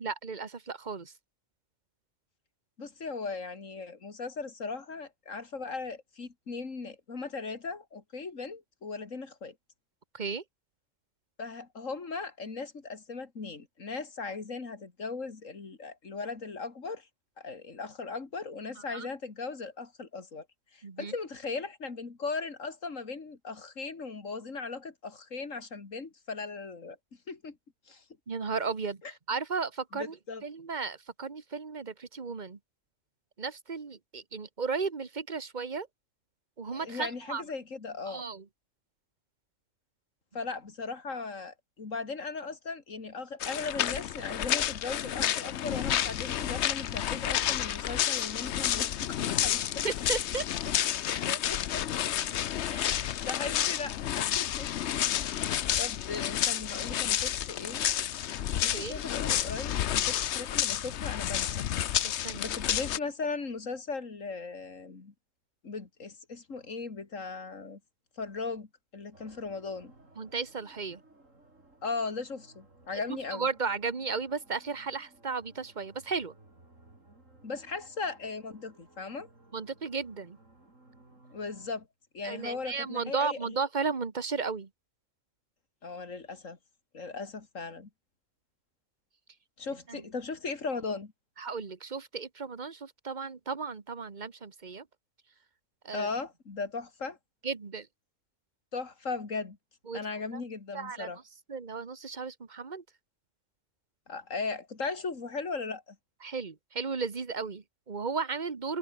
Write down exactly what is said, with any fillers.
لا للاسف لا خالص. بصي هو يعني مسلسل الصراحة، عارفة بقى في اتنين هما تلاتة اوكي، بنت وولدين اخوات. اوكي. فهما الناس متقسمة اتنين، ناس عايزينها تتجوز ال- الولد الأكبر، الأخ الأكبر، وناس اها. عايزاها تتجوز الأخ الأصغر. فانت مهم. متخيلة احنا بنقارن أصلا ما بين أخين ومبوظين علاقة أخين عشان بنت، فلا لا لا لا. يا نهار ابيض. عارفه فكرني في بالظبط. فيلم فكرني في فيلم The Pretty Woman. نفس ال... يعني قريب من الفكره شويه، وهما يعني اتخانقوا حاجة مع. زي كده اه. اه. فلا بصراحة، وبعدين أنا أصلا يعني أغ- أغلب الناس عايزينها تتجوز الأخ الأكبر، وأنا مش عاجبني ده، فأنا متنرفزة أصلا من المسلسل ومنهم. بحس لا. طب استني هقولك انا شفت ايه. لسه اوكي. شايفه برضه قريب، من كتر الحاجات اللي بشوفها انا بنسى. بس استني. ابتديت مثلا مسلسل آه، بد... اس... اسمه ايه بتاع فراج اللي كان في رمضان. منتهي الصلاحيه. اه ده شفته عجبني شفته قوي. برضه عجبني قوي، بس اخر حلقه حسيتها عبيطه شويه بس حلوه. بس حاسه آه، منطقي فاهمه. منطقي جدا. بالظبط، يعني لان هو لو هي كانت نهايه موضوع اي. موضوع فعلا منتشر قوي. اه للاسف، للاسف فعلا. شفتي، استني. طب شفتي ايه في رمضان؟ هقول لك شفت ايه في رمضان. شفت طبعا طبعا طبعا لام شمسيه. أه. اه ده تحفه. جدا. تحفه بجد. انا واتفرجت عجبني جدا على بصراحه. نص اللي هو نص الشعب اسمه محمد. آه، آه، كنت عايز اشوفه حلو ولا لا. حلو حلو لذيذ قوي، وهو عامل دور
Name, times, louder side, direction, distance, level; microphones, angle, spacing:
voice 1, 0.0-1.1 10.1-10.4 18.9-19.1 20.8-21.1 28.3-29.0 29.3-30.2 30.4-32.6 33.4-35.9 36.6-37.4 38.1-38.4 49.8-50.5 51.1-51.4 58.5-59.0 62.0-62.5 70.2-71.0 73.1-76.3 79.5-80.4 82.2-84.7 89.9-90.0 91.4-94.8 95.8-96.1 97.4-97.9 99.9-100.0 100.7-101.1 101.5-102.8 106.2-108.8, right 5 dB, 35° right, 1.5 m, -35 dB
voice 2, 2.8-9.5 11.4-17.1 17.4-20.4 20.7-27.0 27.3-27.6 27.9-28.0 29.0-29.1 29.9-30.4 36.7-38.2 40.3-49.9 51.0-52.1 52.7-54.9 55.8-57.9 58.6-61.7 62.3-65.1 65.6-67.8 68.2-68.7 68.9-69.9 71.8-73.5 77.4-79.3 81.3-81.9 82.1-83.6 85.8-86.6 86.9-87.9 89.6-91.1 95.9-97.2 98.7-99.6 99.9-101.2 104.1-106.0, left 4 dB, 85° left, 3.0 m, -38 dB
sound 1, 43.4-63.0, left 11 dB, 65° left, 1.0 m, -30 dB
sound 2, 69.1-81.7, right 2 dB, 90° right, 5.8 m, -59 dB
omnidirectional pair, 1.3 m